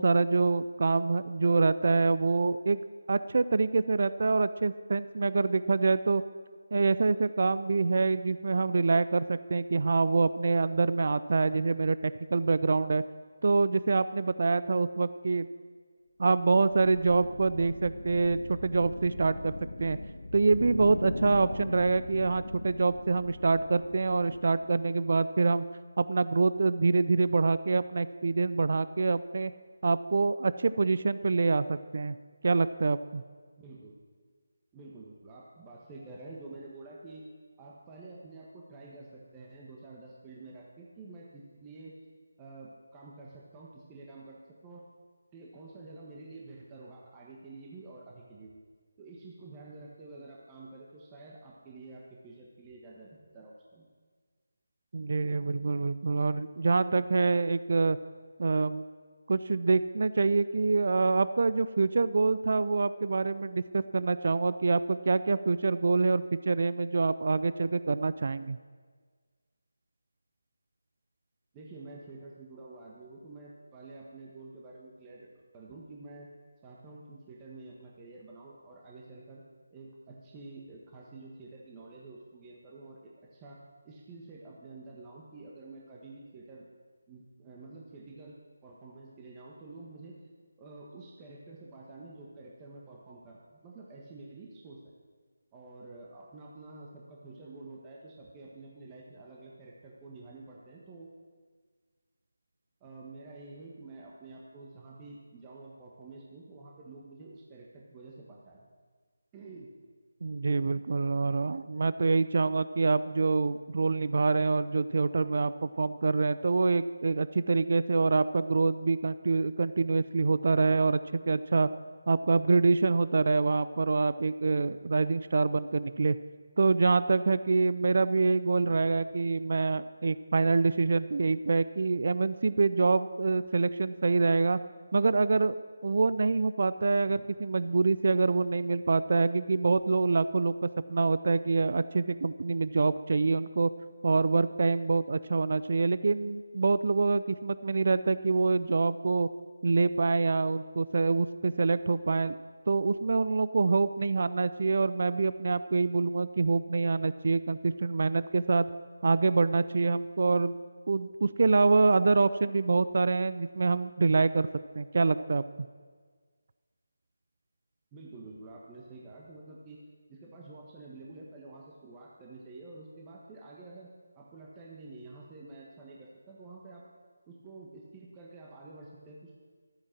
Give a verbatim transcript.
सारा जो काम है- जो रहता है वो एक अच्छे तरीके से रहता है। और अच्छे सेंस में अगर देखा जाए तो ऐसा ऐसा काम भी है जिसमें हम रिलाय कर सकते हैं कि हाँ वो अपने अंदर में आता है। जैसे मेरा टेक्निकल बैकग्राउंड है, तो जैसे आपने बताया था उस वक्त की आप बहुत सारे जॉब पर देख सकते हैं, छोटे जॉब से स्टार्ट कर सकते हैं। तो ये भी बहुत अच्छा ऑप्शन रहेगा कि हाँ छोटे जॉब से हम स्टार्ट करते हैं, और स्टार्ट करने के बाद फिर हम अपना ग्रोथ धीरे धीरे बढ़ा के, अपना एक्सपीरियंस बढ़ा के अपने आपको अच्छे पोजीशन पे ले आ सकते हैं। क्या लगता है आपको? बिल्कुल बिल्कुल बिल्कुल, आप बात सही कह रहे हैं। जो मैंने बोला कि आप पहले अपने आप को ट्राई कर सकते हैं दो चार दस फील्ड में रख के, कि मैं किस लिए अ, काम कर सकता हूँ, किसके लिए काम कर सकता हूँ, और कि कौन सा जगह मेरे लिए बेहतर होगा आगे के लिए भी और अभी के लिए भी। तो इस चीज को ध्यान में रखते हुए अगर आप काम करें तो शायद आपके लिए, आपके फ्यूचर के लिए ज्यादा बेहतर ऑप्शन है। जी जी बिल्कुल बिल्कुल। और जहाँ तक है एक अ, कुछ देखना चाहिए कि अ, आपका जो फ्यूचर गोल था वो आपके बारे में डिस्कस करना चाहूँगा कि आपका क्या क्या फ्यूचर गोल है और फ्यूचर एम है जो आप आगे चल के करना चाहेंगे। देखिए, मैं थिएटर से जुड़ा हुआ आदमी हूँ, तो मैं पहले अपने गोल के बारे में क्लियर कर दूं कि मैं चाहता हूँ कि थिएटर में अपना करियर बनाऊं और आगे चलकर एक अच्छी खासी जो थिएटर की नॉलेज है उसको गेन करूं, और एक अच्छा स्किल सेट अपने अंदर लाऊं कि अगर मैं कभी भी थिएटर मतलब थिएटिकल परफॉर्मेंस के लिए जाऊं तो लोग मुझे अ, उस कैरेक्टर से पहचाने जो कैरेक्टर में परफॉर्म कर रहा हूँ। मतलब ऐसी मेरी सोच है। और अपना अपना सबका फ्यूचर गोल होता है, तो सबके अपने अपने लाइफ में अलग अलग कैरेक्टर को निभाने पड़ते हैं। तो अ, मेरा ये है कि मैं अपने आप को जहाँ भी जाऊँ और परफॉर्मेंस दूँ तो वहाँ पे लोग मुझे उस कैरेक्टर की वजह से पहचाने। जी बिल्कुल। और अ, मैं तो यही चाहूँगा कि आप जो रोल निभा रहे हैं और जो थिएटर में आप परफॉर्म कर रहे हैं तो वो एक एक अच्छी तरीके से, और आपका ग्रोथ भी कंटिन्यूअसली होता रहे और अच्छे से अच्छा आपका अपग्रेडेशन होता रहे वहाँ पर, और आप एक राइजिंग स्टार बनकर निकले। तो जहाँ तक है कि मेरा भी यही गोल बिल्कुल रहेगा कि मैं एक फाइनल डिसीजन पे यही पे है कि एम एन सी पे जॉब सिलेक्शन सही रहेगा। मगर अगर वो नहीं हो पाता है, अगर किसी मजबूरी से अगर वो नहीं मिल पाता है, क्योंकि बहुत लोग, लाखों लोग का सपना होता है कि अच्छे से कंपनी में जॉब चाहिए उनको और वर्क टाइम बहुत अच्छा होना चाहिए, लेकिन बहुत लोगों का किस्मत में नहीं रहता कि वो जॉब को ले पाए या उनको से, उस पे सेलेक्ट हो पाए। तो उसमें उन लोगों को होप नहीं हारना चाहिए, और मैं भी अपने आप को यही बोलूंगा कि होप नहीं आना चाहिए, कंसिस्टेंट मेहनत के साथ आगे बढ़ना चाहिए हमको। और उ- उसके अलावा अदर ऑप्शन भी बहुत सारे हैं जिसमें हम रिलाई कर सकते हैं। क्या लगता है आपको? बिल्कुल बिल्कुल, आपने सही कहा कि मतलब कि जिसके पास जो ऑप्शन अवेलेबल है पहले वहां से शुरुआत करनी चाहिए, और उसके बाद फिर आगे अगर आपको लगता है कि नहीं नहीं यहाँ से मैं अच्छा नहीं कर सकता, तो वहां पे आप उसको स्किप करके आप आगे बढ़ सकते हैं। कुछ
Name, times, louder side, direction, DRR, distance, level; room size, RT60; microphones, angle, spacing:
voice 1, 0.0-2.8 3.1-6.2 6.7-13.0 13.4-15.5 16.2-19.5 19.8-20.0 20.3-25.6 26.0-29.5 29.8-32.2 32.4-33.2 54.9-58.0 58.4-58.8 59.3-68.6 110.2-121.7 122.1-126.2 126.6-134.6 134.9-135.6 135.8-143.7 144.0-149.3 149.6-152.4 152.7-158.7 159.0-160.6 160.9-164.5 164.8-165.4, right 3 dB, 55° right, 15 dB, 0.4 m, -26 dB
sound 1, 16.4-24.8, left 2 dB, 70° left, 0.5 m, -40 dB
voice 2, 33.6-34.0 34.7-37.2 37.6-41.9 42.4-44.4 44.6-44.8 45.3-48.6 49.0-53.9 71.5-76.3 76.6-79.4 79.7-83.6 83.8-86.7 87.1-88.3 88.6-90.1 90.6-94.8 95.5-101.1 102.8-108.7 109.3-109.7 137.0-137.3 167.9-169.8 170.1-176.9 177.3-179.3, right 3 dB, 15° right, -3 dB, 1.5 m, -48 dB
13.5 x 9.5 x 6.2 m, 1.5 s
figure-of-eight pair, 160°, 0 cm